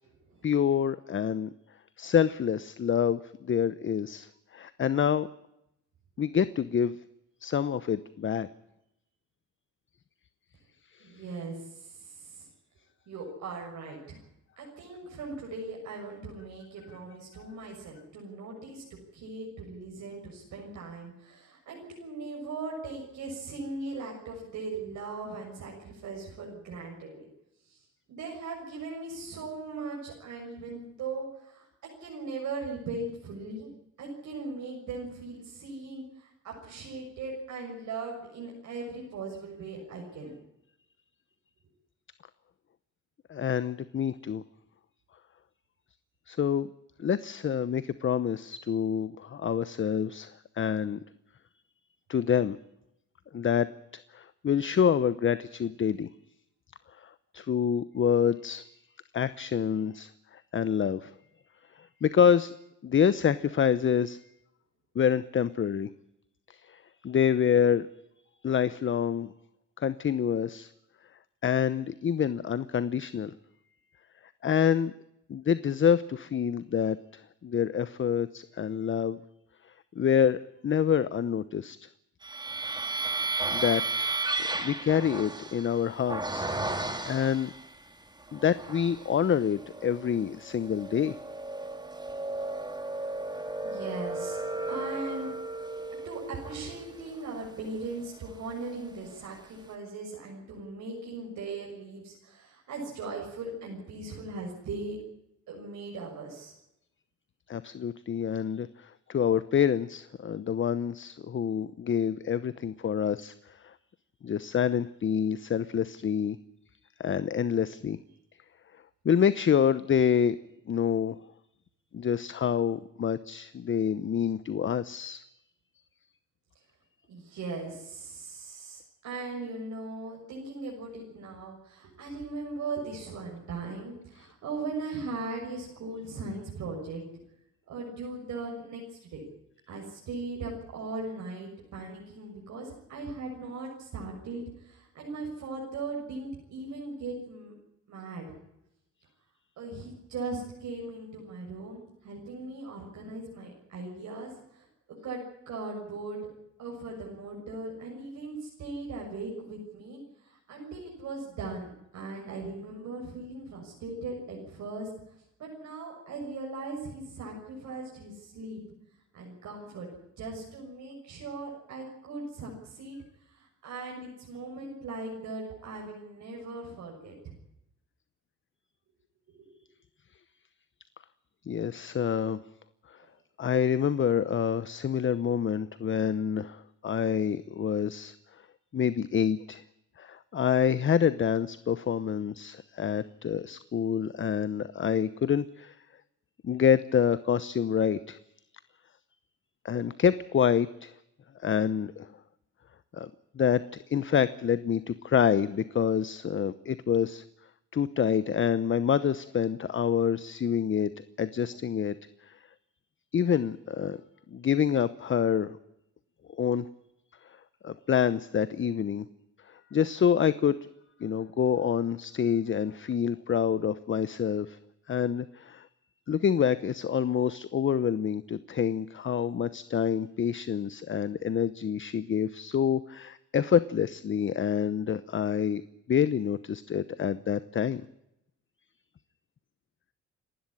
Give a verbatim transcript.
pure and selfless love there is. And now we get to give some of it back. Yes, you are right. I think from today I want to make a promise to myself to notice, to care, to listen, to spend time, and to never take a single act of their love and sacrifice for granted. They have given me so much, and even though I can never repay it fully, I can make them feel seen, appreciated, and loved in every possible way I can. And me too. So let's uh, make a promise to ourselves and to them that we'll show our gratitude daily through words, actions, and love. Because their sacrifices weren't temporary, they were lifelong, continuous, and even unconditional. And they deserve to feel that their efforts and love were never unnoticed, that we carry it in our hearts, and that we honor it every single day. Yes, and to appreciating our parents, to honoring their sacrifices, and to making their lives as joyful and peaceful as they uh, made ours. Absolutely. And to our parents, uh, the ones who gave everything for us, just silently, selflessly, and endlessly, we'll make sure they know just how much they mean to us. Yes, and you know, thinking about it now, I remember this one time uh, when I had a school science project uh, due the next day. I stayed up all night panicking because I had not started, and my father didn't even get m- mad. Uh, he just came into my room, helping me organize my ideas, uh, cut cardboard uh, for the motor, and even stayed awake with me until it was done. And I remember feeling frustrated at first, but now I realize he sacrificed his sleep and comfort just to make sure I could succeed. And it's moment like that I will never forget. Yes, uh, I remember a similar moment when I was maybe eight. I had a dance performance at uh, school and I couldn't get the costume right and kept quiet, and uh, that in fact led me to cry because uh, it was too tight, and my mother spent hours sewing it, adjusting it, even uh, giving up her own uh, plans that evening just so I could, you know, go on stage and feel proud of myself. And looking back, it's almost overwhelming to think how much time, patience, and energy she gave so effortlessly, and I barely noticed it at that time.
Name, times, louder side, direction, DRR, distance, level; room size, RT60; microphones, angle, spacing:
voice 1, 0.4-1.5 2.0-5.3 6.2-7.0 7.4-8.5 10.9-11.1 43.3-44.4 46.3-46.7 47.0-51.0 52.1-52.6 53.3-53.7 54.1-56.1 57.0-58.6 59.1-61.1 61.7-62.5 62.8-64.2 64.9-65.9 66.5-67.8 68.4-69.3 69.8-70.7 71.4-73.3 74.4-74.9 75.3-79.2 80.0-81.8 83.5-84.1 84.4-86.5 86.8-87.5 88.3-91.2 107.5-113.7 114.2-116.4 117.0-118.0 119.0-120.4 120.7-121.2 121.9-125.2 181.5-182.4 182.9-183.0 183.4-188.1 188.7-189.6 190.0-195.8 196.4-198.2 199.6-200.9 201.4-202.1 202.9-203.1 203.4-207.2 207.7-210.9 211.2-211.9 212.3-212.4 213.1-214.0 214.3-215.6 216.3-216.6 217.2-217.4 217.6-219.1 219.5-220.6 221.0-224.6 224.9-225.7 226.1-235.6 235.9-237.8, left 8 dB, 40° left, 15 dB, 0.9 m, -27 dB
voice 2, 11.0-12.5 13.1-14.2 14.6-18.8 19.1-27.3 27.7-27.8 28.1-33.7 34.0-40.4 47.0-47.1 93.6-94.4 94.7-95.4 96.0-105.0 105.5-106.5 127.0-137.0 137.7-139.2 139.7-147.5 147.9-148.4 149.6-156.3 156.6-164.9 165.4-168.6 169.1-169.9 170.2-173.0 173.3-177.1 179.3-179.5 183.0-183.1, right 3 dB, 75° right, -1 dB, 6.6 m, -39 dB
sound 1, 82.2-87.7 88.3-89.1 89.5-98.7, right 3 dB, 15° right, 2.6 m, -34 dB
28.0 x 12.0 x 9.9 m, 0.83 s
cardioid pair, 90°, 30 cm